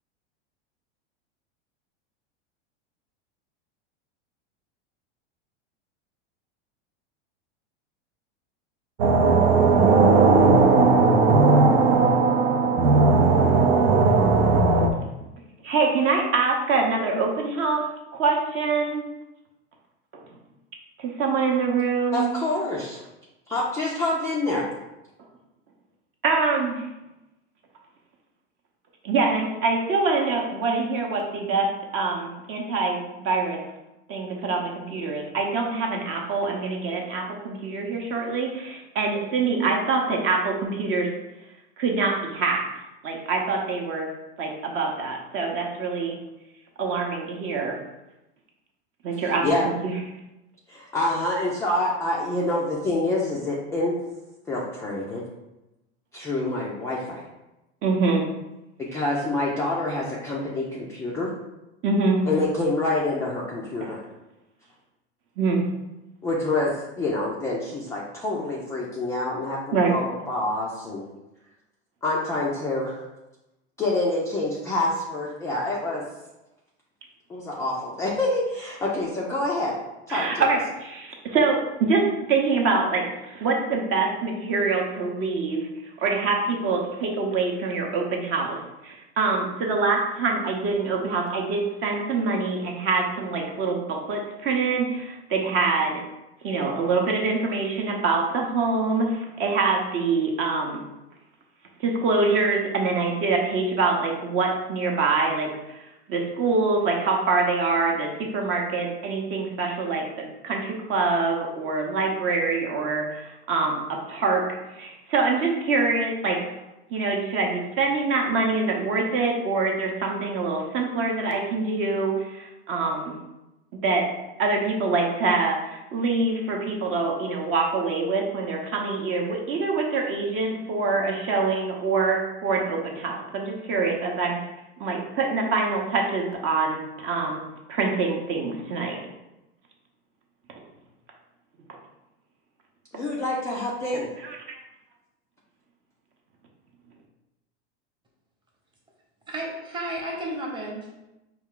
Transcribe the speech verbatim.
Hey, can I ask another open house question to someone in the Of room? course. Hop, just hop in there. Um, yeah, and I, I still want to know, want to hear what the best um, antivirus thing to put on the computer is. I don't have an Apple. I'm going to get an Apple computer here shortly. And Cindy, I thought that Apple computers could not be hacked. Like, I thought they were like above that. So that's really alarming to hear that your Apple Yeah. computer. Uh-huh. And so I, I, you know, the thing is, is it infiltrated through my Wi-Fi Mhm. because my daughter has a company computer Mhm. and it came right into her computer, Mhm. which was, you know, then she's like totally freaking out and having to Right. call the boss. And I'm trying to get in and change a password. Yeah, it was, it was an awful day. Okay, so go ahead. Talk to Okay. us. So just thinking about like what's the best material to leave or to have people take away from your open house. Um, so the last time I did an open house, I did spend some money and had some like little booklets printed that had, you know, a little bit of information about the home. It had the um disclosures, and then I did a page about like what's nearby, like the schools, like how far they are, the supermarkets, anything special like the country club or library or um, a park. So I'm just curious, like, you know, should I be spending that money? Is it worth it, or is there something a little simpler that I can do um, that other people like to leave for people to, you know, walk away with when they're coming either either with their agent for a showing or for an open house. So I'm just curious as I'm like putting the final touches on um, printing things tonight. Who'd like to hop in? I hi, I can hop in.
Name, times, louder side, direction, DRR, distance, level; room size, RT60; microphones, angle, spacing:
sound 1, 9.0-14.9, right 3 dB, 70° right, 0.6 m, -17 dB
voice 1, 15.0-15.3 15.6-17.8 18.1-19.1 20.1-20.2 21.0-22.3 26.2-26.9 29.0-33.6 34.1-41.1 41.8-42.7 43.0-44.1 44.4-46.2 46.8-47.8 49.0-49.6 49.8-50.0 57.8-58.2 61.8-62.2 63.8-63.9 65.4-65.7 69.7-70.0 80.1-85.7 86.0-88.6 88.8-96.0 96.4-100.8 101.8-114.4 114.7-116.4 116.9-123.1 123.7-124.1 124.4-134.4 134.8-137.4 137.7-139.0 142.9-143.0 144.2-144.6, right 4 dB, 40° right, 1 dB, 0.7 m, -25 dB
voice 2, 22.1-23.0 23.5-24.7 49.1-49.7 50.7-54.0 54.5-55.2 56.1-57.2 58.8-61.3 62.3-64.0 66.2-71.0 72.0-73.0 73.8-76.0 77.3-79.8 80.1-80.5 142.9-144.1, left 2 dB, 10° left, -5 dB, 0.3 m, -27 dB
voice 3, 149.3-151.1, right 1 dB, 15° right, -2 dB, 0.9 m, -33 dB
4.5 x 2.4 x 3.7 m, 0.96 s
supercardioid pair, 125°, 33 cm